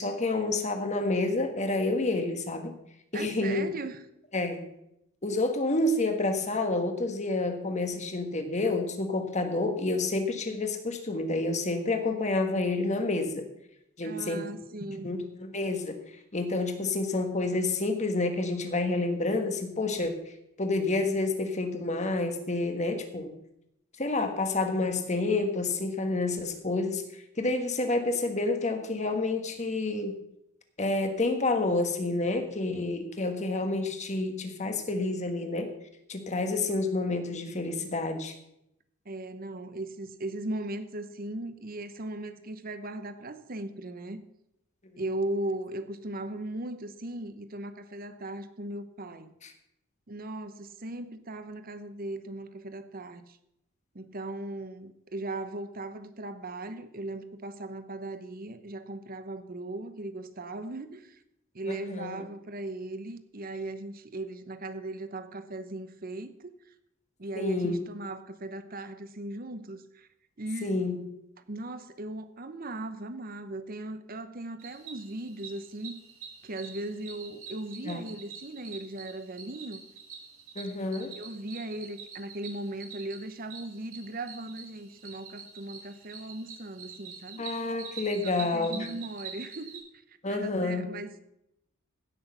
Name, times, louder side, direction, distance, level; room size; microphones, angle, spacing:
voice 1, 0.0-2.7 3.1-3.7 4.3-4.7 5.2-13.5 14.0-14.4 15.0-16.0 16.3-20.2 20.6-23.4 24.0-30.2 30.8-35.7 36.1-38.3 49.4-49.5 61.7-62.2 67.3-67.8 70.6-71.0 77.8-78.0 80.5-81.1 87.4-88.9 90.2-90.9, left 2 dB, 35° left, 1.4 m, -29 dB
voice 2, 3.1-4.0 14.0-15.1 39.0-44.2 45.0-49.3 50.1-53.4 53.9-61.2 61.5-66.5 67.2-70.1 70.4-70.8 71.5-76.0 76.4-79.8 81.0-87.4 88.2-89.8 90.3-91.2, right 2 dB, 45° right, 0.9 m, -38 dB
Cricket, 74.6-89.8, right 6 dB, 90° right, 5.7 m, -45 dB
16.0 x 6.4 x 5.7 m
head